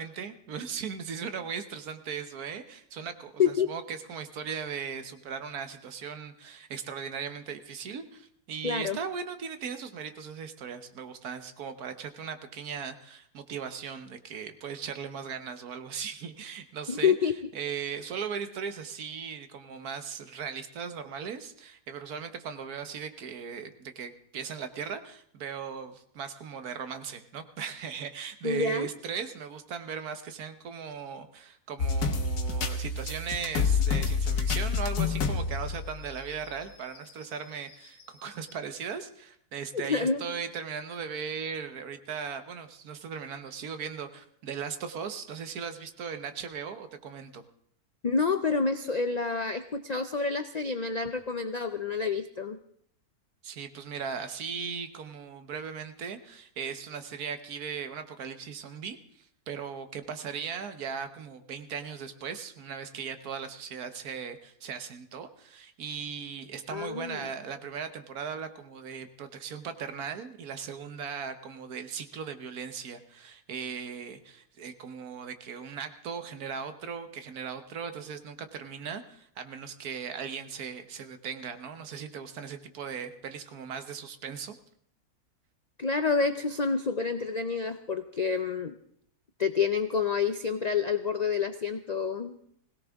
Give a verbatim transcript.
Pero sí, sí suena muy estresante eso, ¿eh? Suena, co- o sea, supongo que es como historia de superar una situación extraordinariamente difícil. Y Claro. está bueno, tiene, tiene sus méritos esas historias, me gustan, es como para echarte una pequeña motivación de que puedes echarle más ganas o algo así, no sé. Eh, suelo ver historias así como más realistas, normales, eh, pero usualmente cuando veo así de que, de que piensa en la Tierra, veo más como de romance, ¿no? De ¿Ya? estrés, me gustan ver más que sean como, como situaciones de ciencia ficción o algo así como que no sea tan de la vida real para no estresarme con cosas parecidas. Este, ahí Claro. estoy terminando de ver ahorita, bueno, no estoy terminando, sigo viendo The Last of Us, no sé si lo has visto en H B O o o te comento. No, pero me su- eh, la, he escuchado sobre la serie, me la han recomendado, pero no la he visto. Sí, pues mira, así como brevemente, es una serie aquí de un apocalipsis zombie, pero ¿qué pasaría ya como veinte años después, una vez que ya toda la sociedad se, se asentó? Y está muy Ah, buena. La primera temporada habla como de protección paternal y la segunda como del ciclo de violencia. Eh, eh, como de que un acto genera otro, que genera otro, entonces nunca termina a menos que alguien se, se detenga, ¿no? No sé si te gustan ese tipo de pelis como más de suspenso. claro, de hecho son súper entretenidas porque mm, te tienen como ahí siempre al, al borde del asiento.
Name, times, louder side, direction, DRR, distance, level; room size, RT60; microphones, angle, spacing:
voice 1, 0.0-17.1 17.5-47.4 53.4-84.6, right 6 dB, 75° right, 9 dB, 1.5 m, -38 dB
voice 2, 3.4-3.7 8.6-9.0 16.9-17.3 28.4-28.9 39.8-40.2 48.0-52.6 66.7-67.2 85.8-88.7 89.4-92.3, left 5 dB, 65° left, 9 dB, 0.4 m, -28 dB
sound 1, 31.8-36.5 36.9-37.0 38.0-38.1, left 4 dB, 80° left, 1.7 m, -28 dB
21.0 x 17.0 x 3.5 m, 0.66 s
omnidirectional pair, 1.6 m